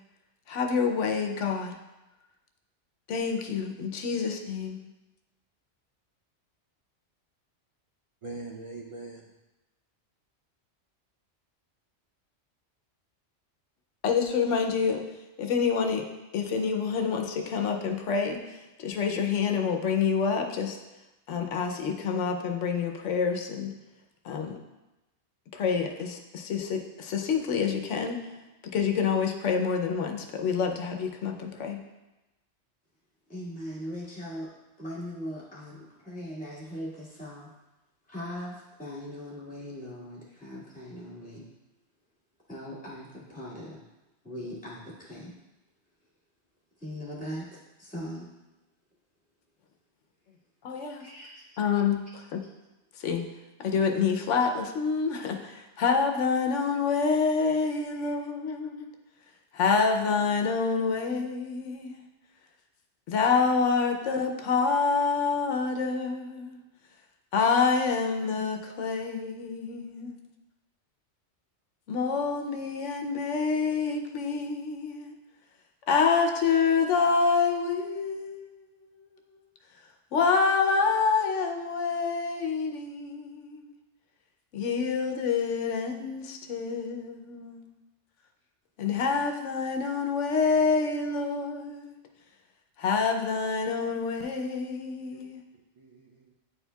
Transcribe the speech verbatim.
Have your way, God. Thank you. In Jesus' name. Amen. Amen. I just would remind you, if anyone, if anyone wants to come up and pray, just raise your hand and we'll bring you up. Just um, ask that you come up and bring your prayers and um, pray as succinctly as you can, because you can always pray more than once, but we'd love to have you come up and pray. Amen. Rachel, when you were um, praying, I heard the song, Have thine own way, Lord, have thine own way. Thou art the potter, we are the clay. Do you know that song? Oh, yeah. Um, let's see, I do it in E flat. Listen. Have thine own way, Lord, have thine own way. Thou art the potter, I am the clay. Mold me and make me after thy will, while I am waiting, yielded and still. And have thine own way, Lord, have thine own way.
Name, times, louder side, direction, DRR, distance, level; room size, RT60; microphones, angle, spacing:
voice 1, 0.5-1.7 3.1-4.9 14.0-15.0 15.4-16.1 16.3-20.8 21.3-23.7 24.2-24.5 25.5-28.2 28.7-31.8 50.6-51.0 51.6-52.0 52.3-52.4 53.0-53.2 53.6-58.9 59.5-62.0 63.1-66.6 67.3-70.2 71.9-75.1 75.9-78.4 80.1-83.7 84.5-87.6 88.8-92.0 92.8-95.4, left 5 dB, 85° left, 3 dB, 1.0 m, -27 dB
voice 2, 8.2-9.3 95.1-95.2 95.5-96.3, right 2 dB, 50° right, -1 dB, 0.4 m, -42 dB
voice 3, 33.3-34.5 34.8-37.5 38.1-41.5 42.5-43.8 44.2-45.4 46.8-48.3 51.0-51.4 57.8-58.2, equal, 5° left, -8 dB, 2.0 m, -40 dB
9.4 x 4.3 x 2.3 m, 1.0 s
omnidirectional pair, 1.2 m